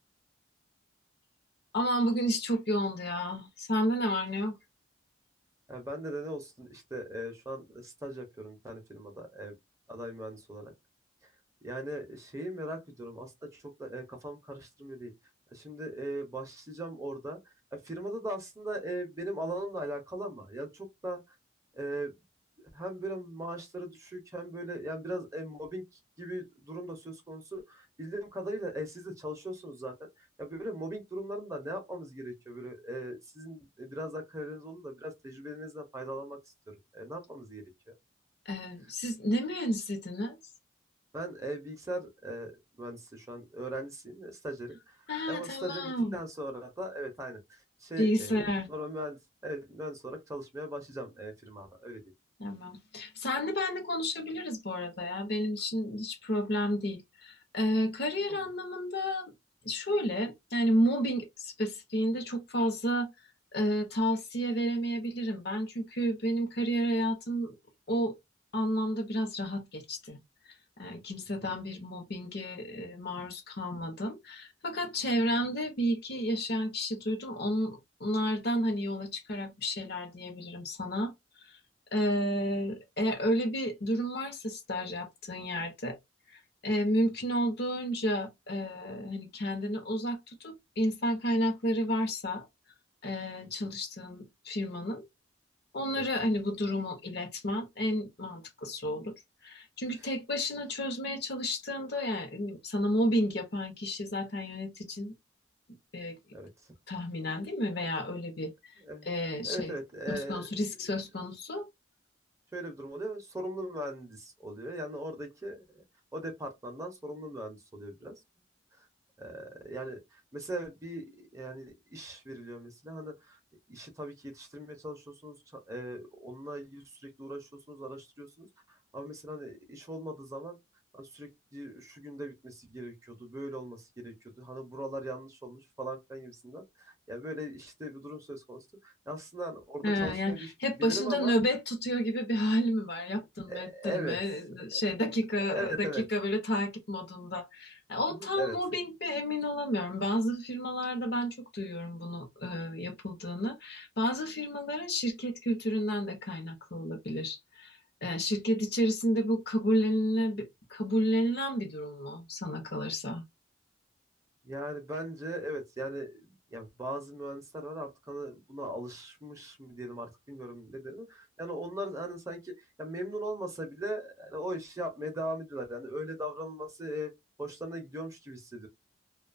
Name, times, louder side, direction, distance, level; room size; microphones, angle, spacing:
voice 1, 1.7-4.6 38.5-40.4 45.1-46.2 48.0-48.7 52.4-59.3 59.6-63.1 63.5-67.6 67.9-68.1 68.5-70.2 70.8-81.1 81.5-81.6 81.9-86.0 86.3-92.4 93.0-95.0 95.7-99.1 99.4-105.1 105.9-106.2 106.9-108.5 109.0-109.7 110.1-111.7 139.8-163.2, equal, 60° left, 0.8 m, -31 dB
voice 2, 5.7-9.6 9.9-10.7 11.6-15.1 15.5-17.4 17.7-21.2 21.7-22.1 22.7-25.8 26.2-36.4 36.9-37.6 41.1-52.1 58.3-58.4 71.4-71.6 93.6-93.7 95.9-96.0 106.3-106.5 108.8-109.1 109.4-110.5 112.5-115.8 116.1-118.2 118.7-118.9 119.2-123.4 123.7-130.6 130.9-141.4 143.5-144.2 144.7-144.8 145.4-146.0 148.1-148.6 164.4-177.1 177.4-178.7, right 1 dB, 15° right, 0.6 m, -39 dB
2.5 x 2.3 x 2.5 m
head